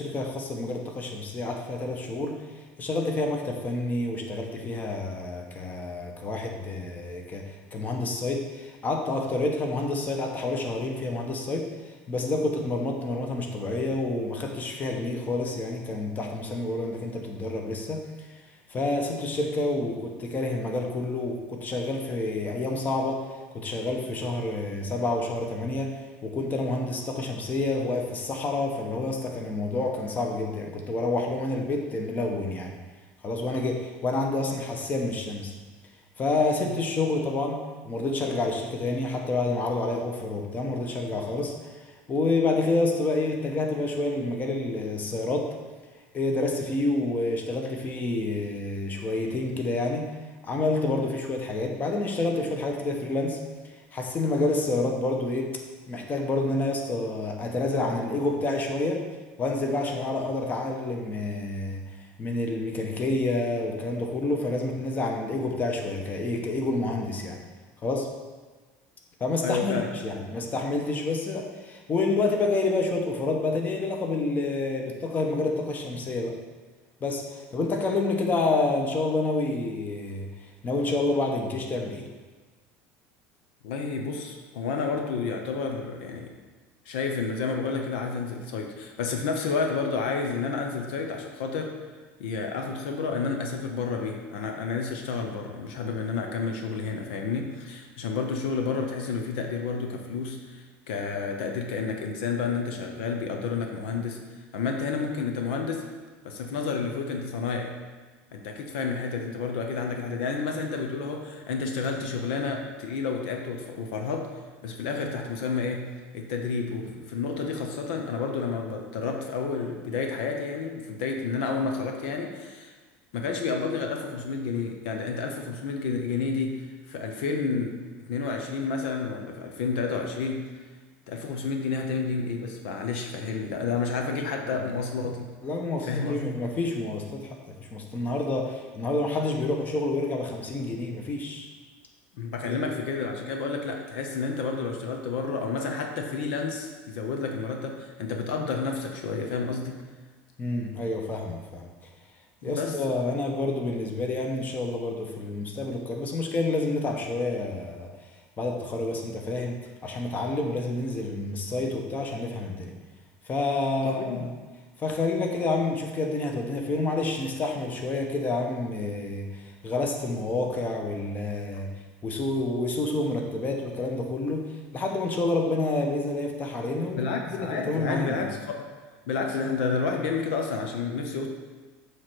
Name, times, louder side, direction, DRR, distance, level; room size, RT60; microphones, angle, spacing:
voice 1, 0.0-2.4 2.8-11.7 12.1-18.0 18.7-23.3 23.5-32.7 33.2-35.5 36.2-41.5 42.1-45.5 46.1-50.1 50.4-53.4 53.9-55.6 55.9-59.1 59.4-61.8 62.2-67.4 67.8-68.1 69.2-76.4 77.0-82.1 135.4-141.5 142.4-142.6 150.4-151.7 152.4-157.9 158.4-162.7 163.2-164.3 164.8-171.8 172.0-178.3, left 2 dB, 30° left, 2 dB, 1.0 m, -28 dB
voice 2, 69.4-69.9 83.6-86.3 86.9-91.7 92.2-100.6 100.9-104.2 104.5-105.8 106.2-107.7 108.3-114.3 114.6-115.9 116.1-122.7 123.1-130.5 131.1-135.3 135.8-136.4 142.2-149.8 152.4-152.8 163.8-164.3 176.9-178.6 179.1-181.3, left 5 dB, 85° left, 3 dB, 0.8 m, -30 dB
7.4 x 3.2 x 6.1 m, 1.3 s
supercardioid pair, 115°, 6 cm